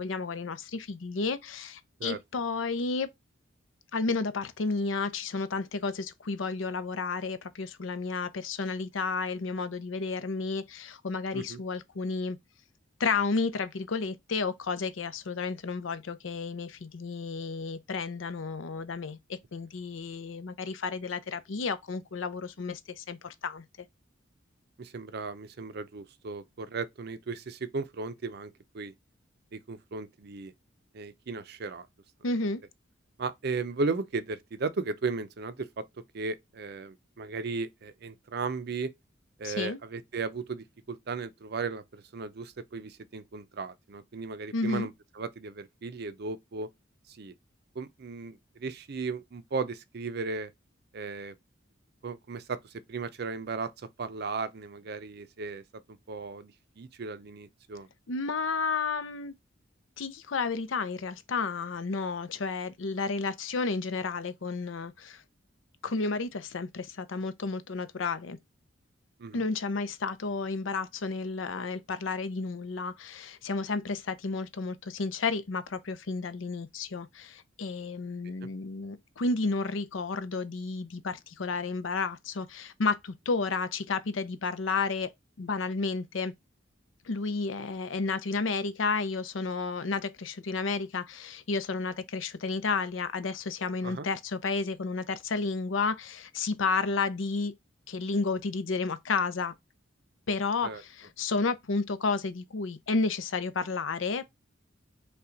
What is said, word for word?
vogliamo con i nostri figli e Certo. poi, almeno da parte mia, ci sono tante cose su cui voglio lavorare, proprio sulla mia personalità e il mio modo di vedermi, o magari Mh-mh. su alcuni "traumi", tra virgolette, o cose che assolutamente non voglio che i miei figli prendano da me e quindi magari fare della terapia o comunque un lavoro su me stessa è importante. Mi sembra mi sembra giusto, corretto nei tuoi stessi confronti, ma anche poi nei confronti di, ehm, chi nascerà Mh-mh. giustamente. Ma, ehm, volevo chiederti, dato che tu hai menzionato il fatto che, ehm, magari, ehm, entrambi, ehm, Sì. avete avuto difficoltà nel trovare la persona giusta e poi vi siete incontrati, no, quindi magari prima Mh-mh. non pensavate di aver figli e dopo sì. Com mhmm, riesci un po' a descrivere, ehm Co com'è stato? Se prima c'era imbarazzo a parlarne, magari se è stato un po' difficile all'inizio. Ma, mhmm, ti dico la verità, in realtà no, cioè la relazione in generale con con mio marito è sempre stata molto, molto naturale. Mh-mh. Non c'è mai stato imbarazzo nel nel parlare di nulla. Siamo sempre stati molto, molto sinceri, ma proprio fin dall'inizio. Bene. Ehm, quindi non ricordo di di particolare imbarazzo, ma tuttora ci capita di parlare banalmente. Lui è è nato in America, io sono nato e cresciuto in America, io sono nata e cresciuta in Italia, adesso siamo in un Ah-ah. terzo paese con una terza lingua, si parla di che lingua utilizzeremo a casa, però Certo. sono appunto cose di cui è necessario parlare,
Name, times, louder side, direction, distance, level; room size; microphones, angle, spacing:
voice 1, 0.0-3.1 3.9-12.4 13.0-23.9 32.2-32.6 39.4-39.8 44.5-44.9 58.1-59.3 60.0-65.2 65.8-68.4 69.3-85.1 85.4-86.3 87.0-97.5 97.9-99.5 100.3-104.4, left 4 dB, 85° left, 0.6 m, -32 dB
voice 2, 24.8-28.9 29.5-30.5 30.9-31.9 33.2-35.8 36.1-38.9 39.4-44.9 45.2-46.7 47.1-47.3 47.8-50.5 50.9-51.3 52.0-55.6 56.1-57.9 69.2-69.4 78.4-78.5 93.8-94.1 100.6-100.8, right 4 dB, 55° right, 0.5 m, -36 dB
5.6 x 2.3 x 3.8 m
head